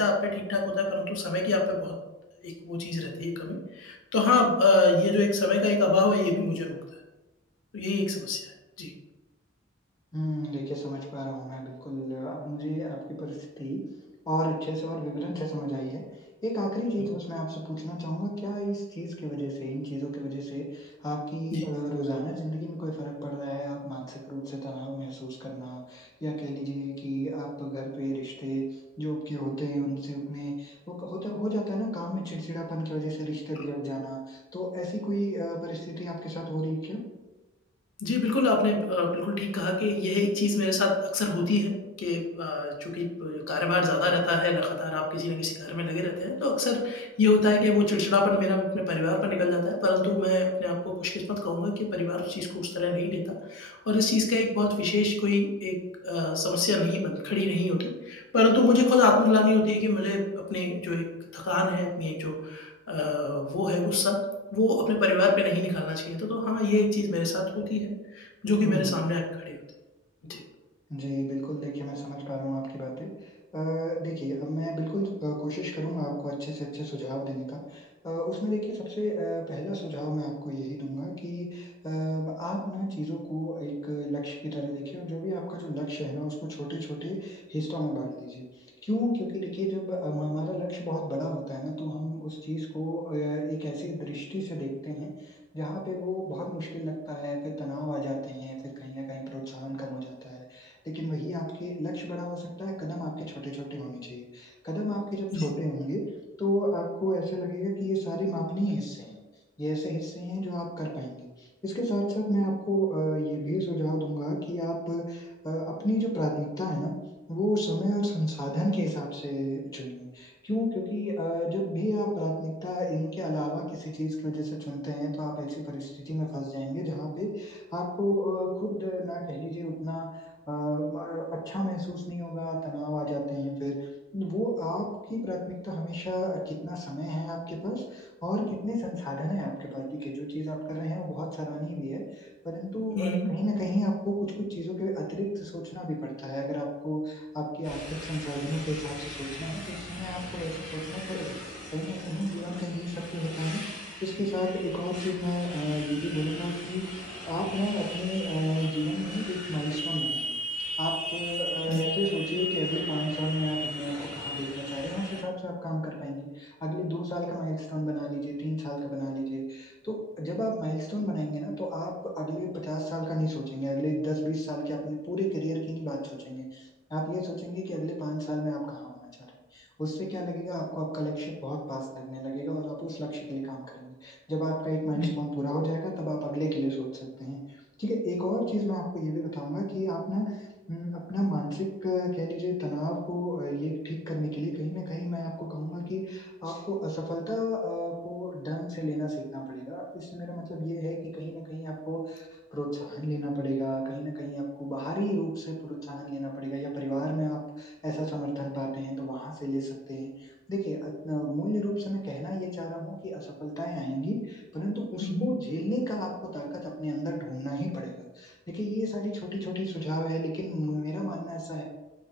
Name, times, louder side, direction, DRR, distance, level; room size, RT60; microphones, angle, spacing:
voice 1, 0.0-1.9 2.4-6.8 7.7-8.5 8.8-8.9 21.5-21.6 38.0-53.2 53.5-55.8 56.0-61.1 61.3-64.2 64.5-69.6 70.3-70.4 105.3-105.5 142.9-143.3 161.7-161.8 184.9-185.1 215.0-215.3, left 2 dB, 90° left, 2 dB, 0.5 m, -25 dB
voice 2, 10.1-13.8 14.3-16.0 16.4-37.0 68.6-69.0 70.9-88.5 88.8-106.0 106.4-109.2 109.6-117.0 117.3-130.1 130.5-133.9 134.1-153.6 154.0-160.4 160.8-179.1 179.5-186.9 187.2-187.4 187.8-221.6, equal, 20° left, 0 dB, 0.3 m, -32 dB
Motorcycle, 147.6-165.2, equal, 40° left, 0.9 m, -38 dB
2.5 x 2.4 x 2.2 m, 1.1 s
head